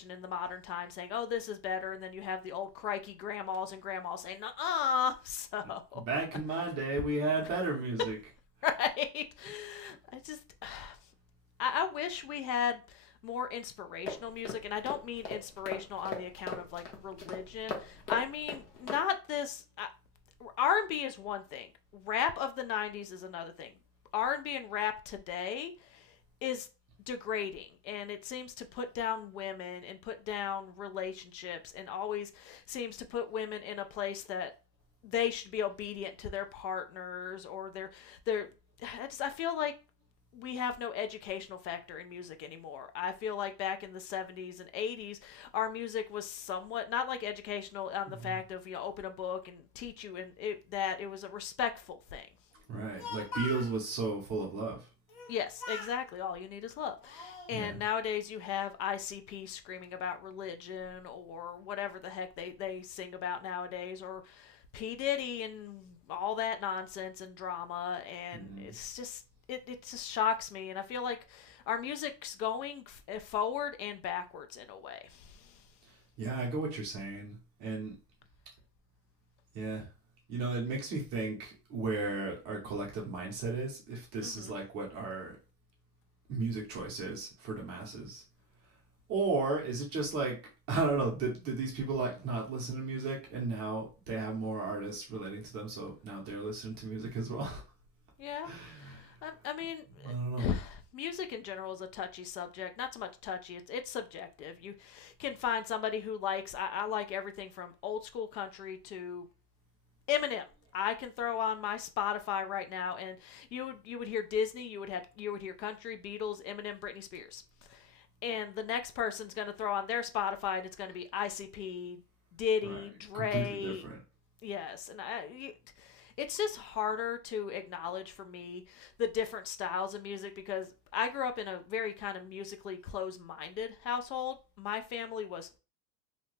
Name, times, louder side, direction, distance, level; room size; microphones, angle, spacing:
voice 1, 0.0-6.0 8.6-11.0 11.6-19.9 20.4-23.7 24.1-26.1 26.4-26.7 27.1-34.5 35.0-38.5 38.8-39.7 40.3-52.3 55.3-69.2 69.5-75.6 84.2-84.5 98.2-109.3 110.1-110.4 110.7-117.4 117.7-122.0 122.4-123.8 124.4-125.5 125.8-135.6, left 8 dB, 85° left, 0.6 m, -36 dB
voice 2, 5.6-8.2 48.1-48.4 52.7-54.9 57.5-57.8 68.3-68.6 76.2-78.0 79.5-79.9 80.3-85.4 86.3-88.2 89.1-90.4 90.7-97.6 98.4-99.1 100.0-100.5 122.6-122.8 123.1-124.0, right 3 dB, 20° right, 0.5 m, -35 dB
sound 1, 14.1-19.0, left 4 dB, 70° left, 1.0 m, -41 dB
Speech, 52.7-53.8 55.1-55.3 55.6-56.0 56.7-57.5, left 4 dB, 40° left, 0.4 m, -41 dB
2.7 x 2.1 x 3.0 m
supercardioid pair, 150°, 50 cm